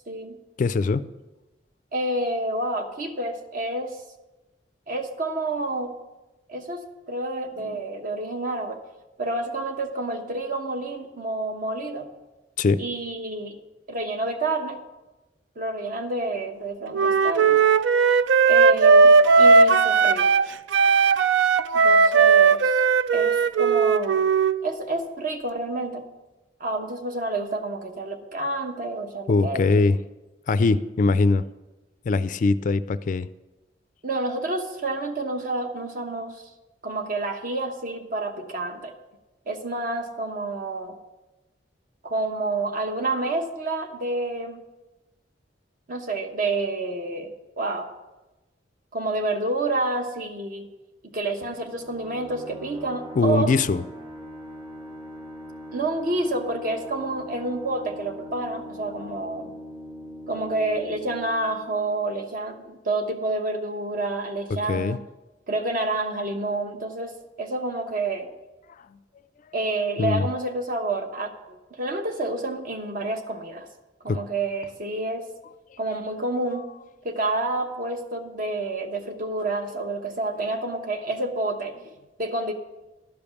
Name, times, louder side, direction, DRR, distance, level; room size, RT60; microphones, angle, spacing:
voice 1, 0.1-0.4 1.9-4.0 4.9-5.9 6.5-8.8 9.2-12.1 12.8-13.6 13.9-14.8 15.6-17.6 18.5-20.3 21.7-22.8 23.1-24.2 24.6-26.0 26.6-29.8 34.0-36.4 36.8-38.9 39.5-40.9 42.0-44.6 45.9-47.9 48.9-50.7 51.1-53.5 55.7-59.5 60.3-65.0 65.5-68.3 69.5-73.7 74.0-75.3 75.8-76.7 77.0-81.7 82.2-82.5, right 2 dB, 50° right, 6 dB, 1.0 m, -29 dB
voice 2, 0.6-1.1 7.6-7.8 12.6-12.8 29.3-30.0 30.5-31.5 32.1-33.3 53.2-53.8 64.5-65.0 70.0-70.3 74.1-74.2, left 3 dB, 45° left, 15 dB, 0.3 m, -21 dB
Wind instrument woodwind instrument, 16.9-20.5 20.7-24.6, right 5 dB, 85° right, 0.4 m, -17 dB
sound 1, 51.6-62.8, equal, 30° right, 2.1 m, -41 dB
11.5 x 5.2 x 7.0 m, 1.1 s
head